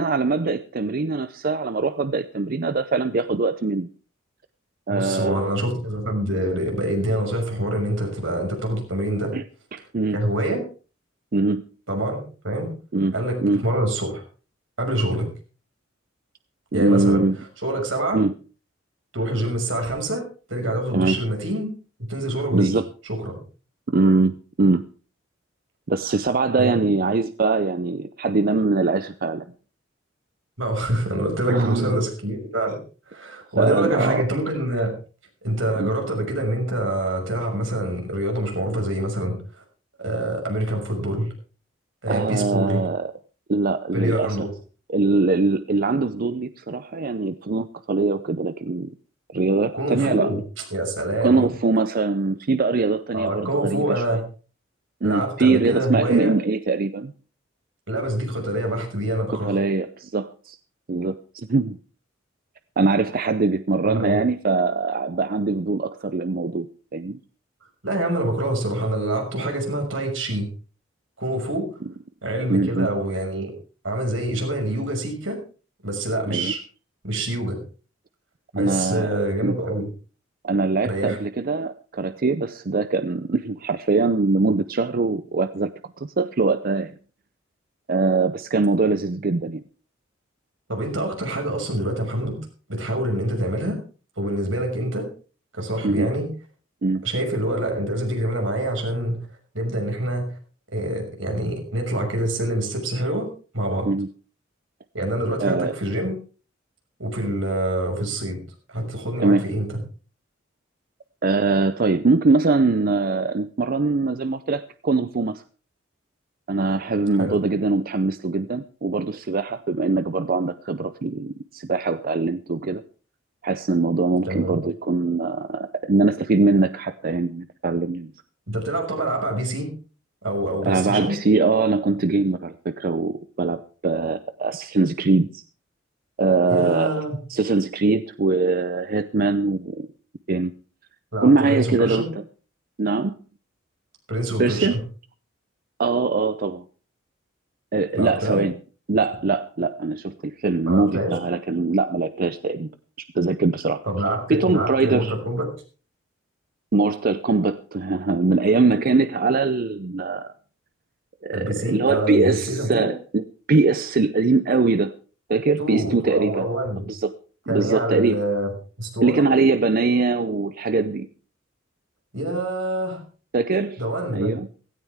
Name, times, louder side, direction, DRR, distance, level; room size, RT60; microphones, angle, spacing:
voice 1, 0.0-3.9 4.9-5.5 9.3-9.4 9.7-10.2 11.3-11.6 12.9-13.1 13.4-13.6 16.7-17.4 18.1-18.3 20.9-21.2 22.5-22.9 23.9-24.8 25.9-29.4 31.5-32.0 33.6-34.3 35.8-35.9 42.1-43.1 43.5-44.4 44.9-48.9 49.3-50.3 51.2-54.2 55.0-57.1 59.3-60.6 60.9-61.8 62.8-67.2 71.8-71.9 72.5-72.9 76.3-76.5 78.6-79.6 80.4-85.7 86.0-86.9 87.9-89.6 95.8-96.1 96.8-97.0 103.9-104.1 105.4-105.7 109.2-109.4 111.2-115.4 116.5-122.8 123.4-128.1 130.7-135.4 136.2-137.0 137.3-139.9 140.3-140.5 141.2-142.2 142.8-143.2 144.4-144.8 145.8-146.6 147.7-148.5 148.9-152.7 153.1-153.8 154.3-155.1 156.7-160.3 161.2-163.2 163.5-164.9 165.3-166.5 166.9-167.1 167.5-168.2 169.0-171.1 173.3-173.8 174.1-174.5, right 3 dB, 50° right, 12 dB, 0.6 m, -22 dB
voice 2, 4.9-9.3 10.1-10.6 11.9-12.7 13.1-14.2 14.8-15.3 16.7-17.2 17.6-18.2 19.1-21.7 22.1-22.7 23.1-23.4 26.6-26.8 30.6-32.8 33.1-34.9 35.4-39.4 40.0-41.3 42.0-42.8 43.9-44.5 49.7-50.4 50.7-51.5 53.1-54.2 55.0-56.3 57.9-59.6 63.8-64.2 67.8-70.5 71.2-71.7 72.2-73.5 73.8-75.4 75.8-76.6 77.0-77.6 78.5-79.9 80.8-81.2 90.7-92.3 92.7-93.8 94.2-95.1 95.5-96.3 97.0-99.2 99.5-100.3 100.7-103.9 104.9-106.1 107.0-108.4 108.7-109.7 117.2-117.4 124.3-124.6 128.5-129.7 130.2-131.2 136.5-137.2 141.1-142.1 144.1-144.8 147.9-148.5 150.7-151.2 153.9-155.5 161.3-162.9 165.6-166.8 167.5-168.5 168.8-169.3 172.1-173.0 173.8-174.3, right 1 dB, 85° right, 2 dB, 6.1 m, -25 dB
16.5 x 16.0 x 3.6 m, 0.37 s
head